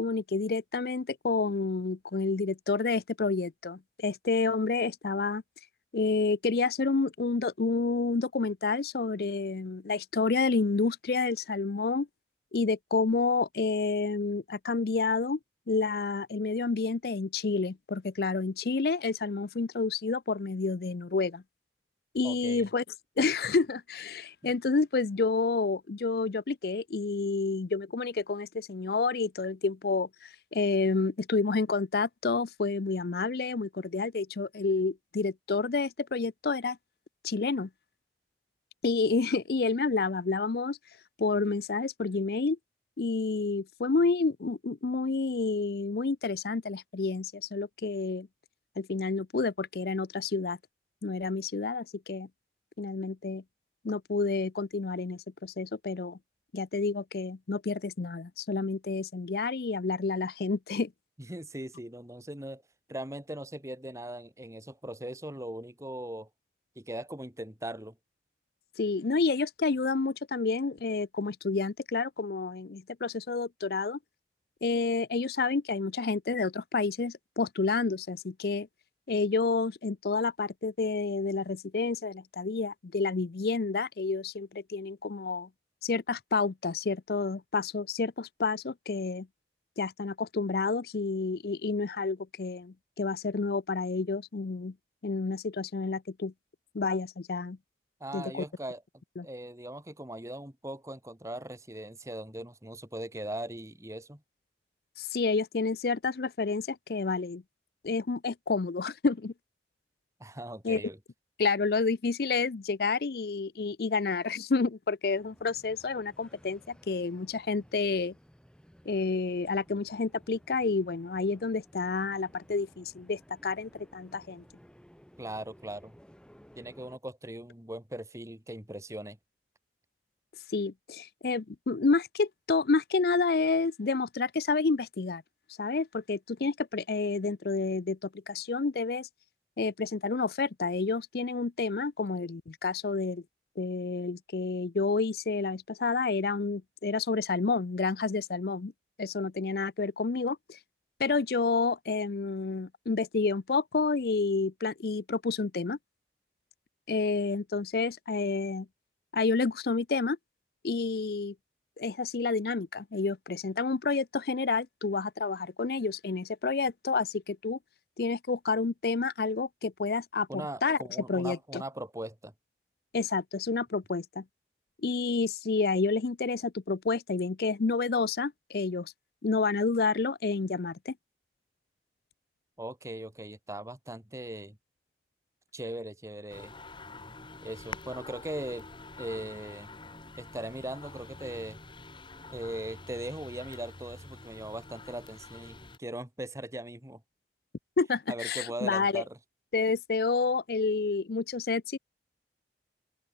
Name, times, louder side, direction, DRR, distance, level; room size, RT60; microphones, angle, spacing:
voice 1, 0.0-5.4 5.9-12.1 12.5-15.4 15.7-21.4 22.1-22.8 23.2-36.8 37.2-37.7 38.8-40.8 41.2-42.6 43.0-48.3 48.8-50.6 51.0-52.3 52.8-53.4 53.8-56.2 56.5-60.9 68.8-74.0 74.6-78.7 79.1-85.5 85.8-89.3 89.8-94.7 95.0-96.3 96.7-97.6 98.1-98.4 99.2-99.3 105.0-107.4 107.8-109.3 110.6-110.8 111.4-116.6 116.9-118.1 118.9-124.4 130.5-135.2 135.6-138.0 138.3-139.1 139.6-143.2 143.6-148.7 149.0-150.6 151.0-155.8 156.9-158.7 159.1-160.2 160.6-161.3 161.8-167.6 168.0-170.8 171.1-171.6 172.9-174.2 174.8-178.9 179.2-180.9 197.8-199.0 199.5-201.8, left 4 dB, 60° left, 0.5 m, -29 dB
voice 2, 22.2-22.7 24.4-24.5 61.2-62.6 62.9-66.3 66.8-67.9 98.0-98.8 99.2-104.2 110.2-111.0 125.2-125.9 126.6-129.2 170.3-172.3 182.6-184.6 185.5-186.5 187.4-188.7 189.0-189.7 190.2-191.6 192.3-197.0 198.1-199.2, right 1 dB, 15° right, 2.2 m, -39 dB
sound 1, 115.2-127.0, equal, 5° left, 2.1 m, -58 dB
sound 2, 186.3-195.8, left 3 dB, 25° left, 2.0 m, -47 dB
open air
head